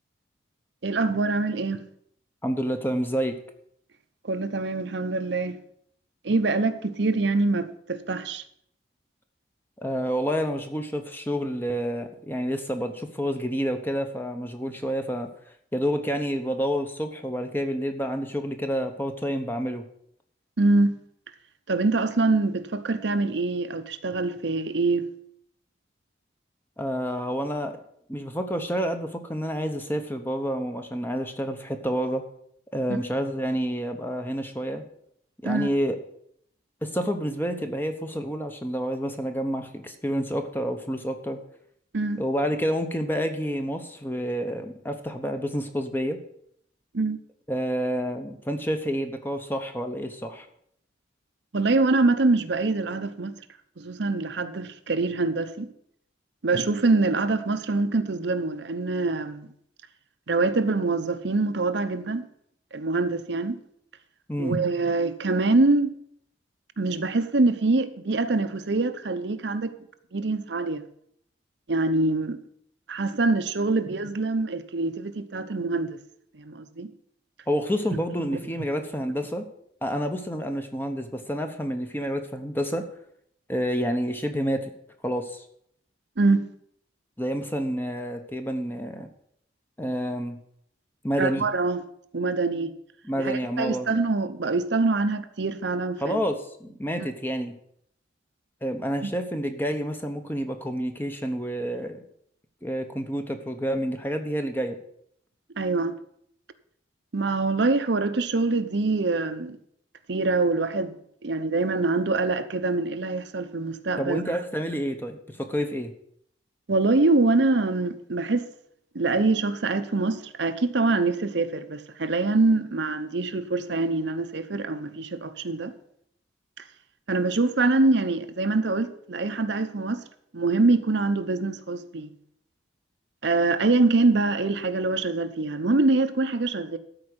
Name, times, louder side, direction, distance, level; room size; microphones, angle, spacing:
voice 1, 0.8-1.8 4.2-5.6 6.2-8.4 20.6-21.0 21.7-25.1 32.9-33.0 35.4-35.7 41.9-42.2 46.9-47.2 51.5-53.4 53.8-55.7 56.4-59.5 60.3-62.3 62.7-63.6 64.4-66.0 66.8-69.8 70.1-70.8 71.7-72.4 72.9-76.0 76.3-76.9 77.9-78.0 78.6-78.7 86.2-86.5 91.2-91.8 92.1-92.8 93.2-96.2 97.0-97.1 99.0-99.1 105.6-106.0 107.1-109.6 110.1-114.2 116.7-118.5 118.9-125.7 126.6-126.7 127.1-130.0 130.3-132.1 133.2-136.8, right 3 dB, 65° right, 0.8 m, -24 dB
voice 2, 2.4-3.4 9.8-15.3 15.7-19.8 26.8-27.8 28.1-32.2 32.7-34.8 35.4-36.0 36.8-41.4 42.2-46.2 47.5-50.5 64.3-64.6 77.5-79.4 79.8-82.9 83.5-84.7 85.0-85.4 87.2-89.1 89.8-90.4 91.0-91.4 93.0-93.9 96.0-97.5 98.6-102.0 102.6-104.8 114.0-115.9, equal, 10° left, 0.9 m, -29 dB
13.0 x 4.8 x 7.9 m
head